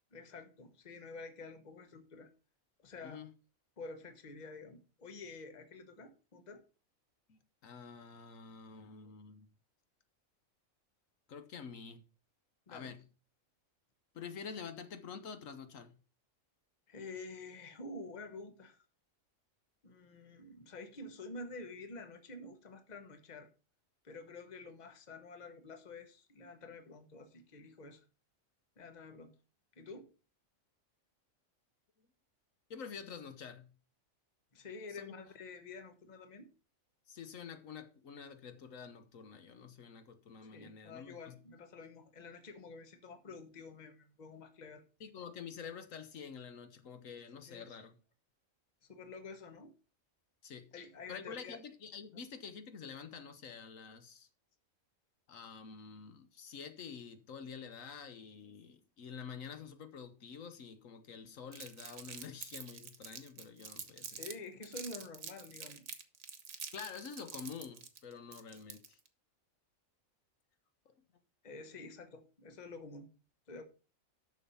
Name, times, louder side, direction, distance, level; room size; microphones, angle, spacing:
voice 1, 0.1-2.3 2.8-3.2 3.8-6.6 12.7-12.9 16.9-18.8 19.8-23.5 24.0-28.0 28.8-29.3 29.8-30.1 34.5-36.5 40.4-44.8 47.4-47.9 48.8-49.7 50.7-51.6 52.1-52.2 64.0-65.9 71.4-73.1 73.5-73.6, left 3 dB, 35° left, 1.1 m, -49 dB
voice 2, 7.3-9.5 11.3-12.0 12.7-13.0 14.1-15.9 32.7-33.7 34.9-35.2 37.1-41.4 45.0-47.9 50.4-50.7 51.1-54.3 55.3-64.2 66.7-69.0 70.9-71.0, left 6 dB, 75° left, 1.3 m, -48 dB
Crumpling crinkling, 61.5-64.3 64.6-69.1, right 7 dB, 60° right, 1.3 m, -47 dB
7.1 x 6.3 x 5.5 m
omnidirectional pair, 1.4 m